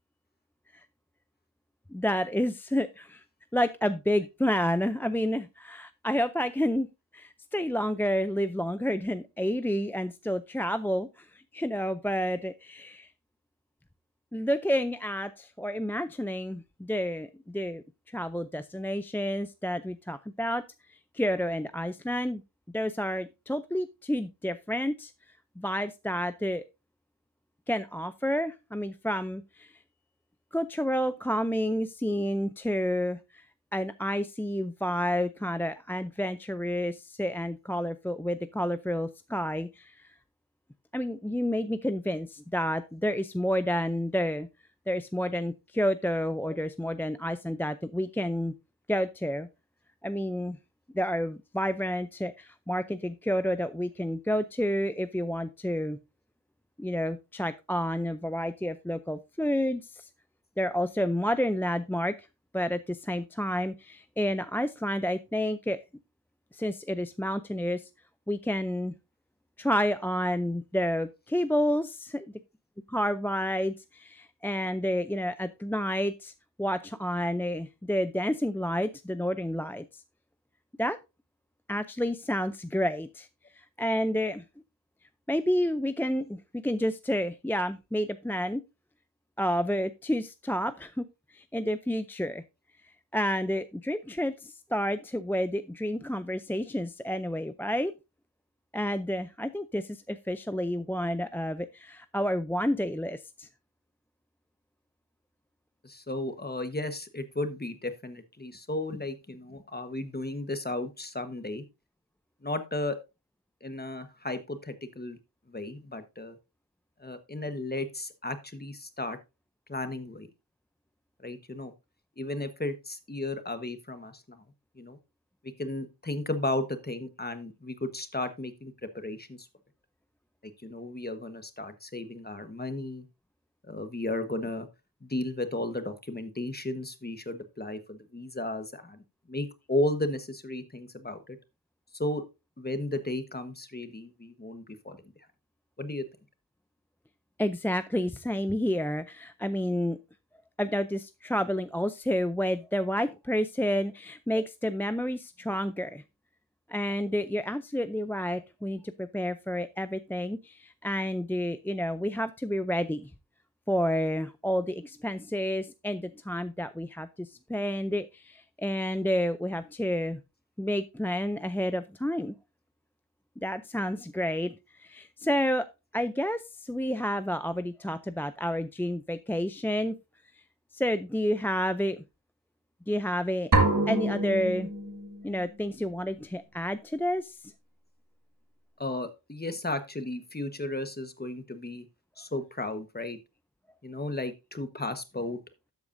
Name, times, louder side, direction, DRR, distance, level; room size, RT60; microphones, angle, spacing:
voice 1, 1.9-3.2 3.5-6.9 7.1-13.1 14.3-20.6 20.9-22.4 22.7-25.1 25.6-26.6 27.7-29.7 30.5-33.4 33.7-40.1 40.9-44.5 44.9-48.5 48.9-49.5 50.0-50.6 50.9-56.0 56.8-60.1 60.6-62.3 62.5-65.8 66.5-67.9 68.3-68.9 69.6-72.3 72.9-76.3 76.6-80.0 80.8-81.0 81.7-83.3 83.5-84.4 85.3-88.6 89.4-91.0 91.3-92.4 93.1-97.9 98.7-103.5 147.4-150.0 150.6-156.0 156.7-163.1 163.7-170.2 170.6-172.3 173.4-175.7 175.9-180.0 180.7-182.0 182.9-183.5 183.9-184.7 185.2-187.5, equal, 5° left, 11 dB, 0.4 m, -30 dB
voice 2, 105.8-111.6 112.4-113.0 113.6-115.2 115.5-116.4 117.0-119.2 119.7-120.3 121.2-121.7 122.2-124.4 124.8-125.0 125.4-129.5 130.4-133.0 133.6-134.7 135.0-141.4 141.9-142.2 142.6-145.0 145.8-146.1 188.8-191.8 192.2-193.2 193.8-195.4, left 1 dB, 20° left, 9 dB, 1.2 m, -34 dB
sound 1, 183.5-185.3, right 2 dB, 45° right, 2.2 m, -26 dB
12.5 x 8.2 x 2.6 m, 0.26 s
wide cardioid pair, 90°, 45 cm